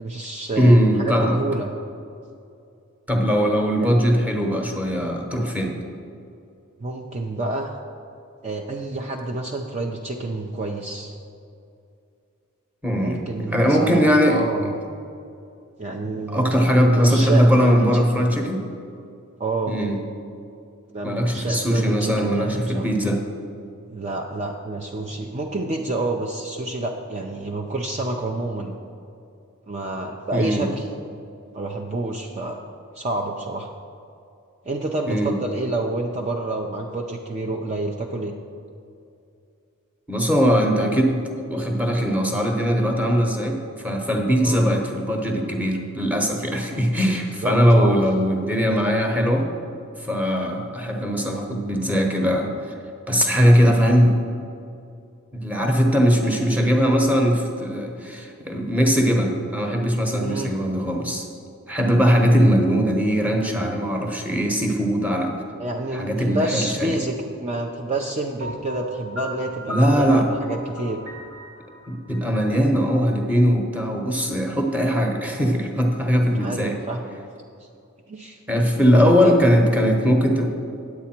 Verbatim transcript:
مش آه، امم حاجات فاهمك. مقبولة. طب لو لو البادجت حلو بقى شوية تروح فين؟ ممكن بقى آه، أي حد مثلا فرايد تشيكن كويس. مم. ممكن يعني ممكن مثلا يعني اه يعني أكتر حاجة من مثلا تحب عشاق تاكلها فرايد من بره تشيكن. فرايد تشيكن؟ اه مم. ده من مالكش في عشاق السوشي فرايد مثلا، تشيكن مالكش يعني في بصراحة. البيتزا؟ لا لا، لا سوشي، ممكن بيتزا اه، بس سوشي لا، يعني ما باكلش سمك عموما، ما بأي مم. شكل، ما بحبوش، فصعب بصراحة. انت طب مم. بتفضل ايه لو انت بره ومعاك بادجت كبير وقليل، تاكل ايه؟ بص، هو انت اكيد واخد بالك ان اسعار الدنيا دلوقتي عامله ازاي، ف- فالبيتزا اه بقت في البادجت الكبير للاسف يعني. فانا بالظبط لو اه. لو الدنيا معايا حلوه، فاحب مثلا اخد بيتزا كده، بس حاجه كده فاهم، اللي عارف انت مش مش مش هجيبها مثلا في ميكس جبن. انا ما بحبش مثلا الميكس امم جبن ده خالص. احب بقى حاجات المجنونه دي، رانش على ما اعرفش ايه، سي فود على يعني ما الحاجات بتحبهاش الحرشه دي. بيزك، ما بتحبهاش سيمبل كده، بتحبها اللي هي تبقى لا مليانة لا، حاجات كتير. بتبقى مليانة اه هالبينو وبتاع، وبص حط أي حاجة. حط حاجة في ايوه البيتزا. فاهم. في طب الأول انت كانت كانت ممكن تبقى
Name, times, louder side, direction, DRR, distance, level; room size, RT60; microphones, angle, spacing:
voice 1, 0.0-1.7 3.8-3.9 6.8-7.7 8.4-11.2 13.0-14.8 15.8-16.5 16.9-18.3 19.4-19.8 20.9-22.8 23.9-28.7 29.7-30.9 31.5-32.6 32.9-33.7 34.6-38.3 44.4-44.7 47.4-47.9 60.2-60.5 65.6-71.0 76.3-77.2 78.1-78.4 78.9-79.3, right 2 dB, 30° right, 2 dB, 0.4 m, -28 dB
voice 2, 0.6-1.4 3.1-5.8 12.8-14.4 16.3-18.6 19.7-20.0 21.0-23.2 30.3-30.7 35.1-35.3 40.1-41.2 41.5-49.5 50.0-52.7 53.1-54.2 55.3-61.2 61.7-65.3 65.9-67.0 69.7-70.3 71.9-76.8 78.5-80.5, equal, 5° right, 1 dB, 0.9 m, -20 dB
Piano, 68.4-73.2, left 1 dB, 80° right, 2.1 m, -38 dB
9.7 x 8.3 x 4.3 m, 2.5 s
head